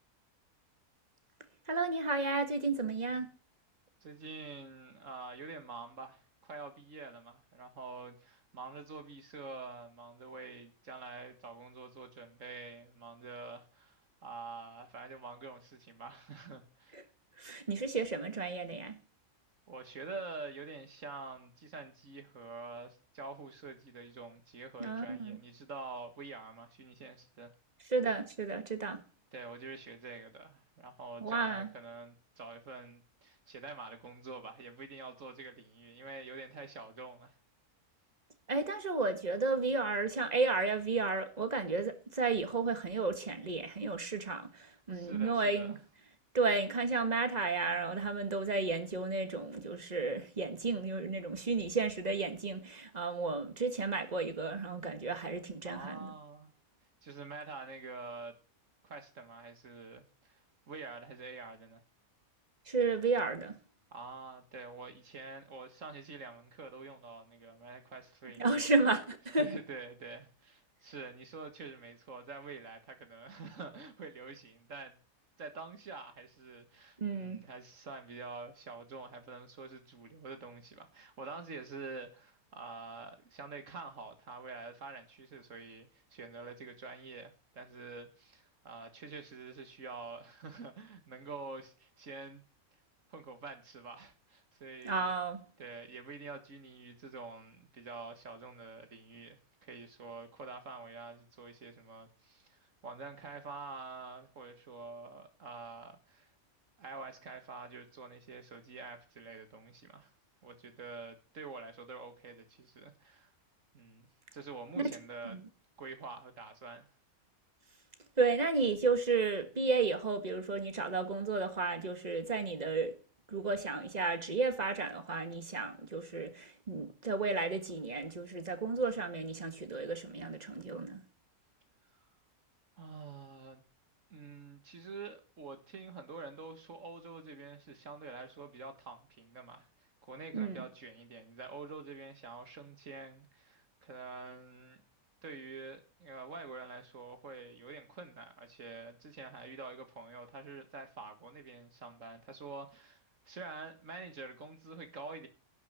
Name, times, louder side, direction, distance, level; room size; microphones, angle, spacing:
voice 1, 1.7-3.3 16.9-17.0 17.4-19.0 24.8-25.4 27.9-29.0 31.2-31.7 38.5-45.8 46.3-56.1 62.6-63.6 68.4-69.5 77.0-77.4 94.8-95.4 114.8-114.9 115.2-115.4 118.2-122.9 123.3-131.0 140.3-140.6, right 4 dB, 30° right, 1.7 m, -33 dB
voice 2, 4.0-17.0 19.7-27.5 29.3-37.3 44.9-45.8 55.6-56.5 57.0-58.4 58.8-60.4 60.7-61.8 63.9-68.5 69.4-75.0 75.4-92.4 93.1-95.1 95.6-106.3 106.8-110.1 110.4-113.3 113.7-115.3 115.8-116.9 132.8-133.6 134.1-144.8 145.2-155.3, right 4 dB, 60° right, 1.9 m, -47 dB
11.0 x 6.4 x 7.4 m
omnidirectional pair, 1.5 m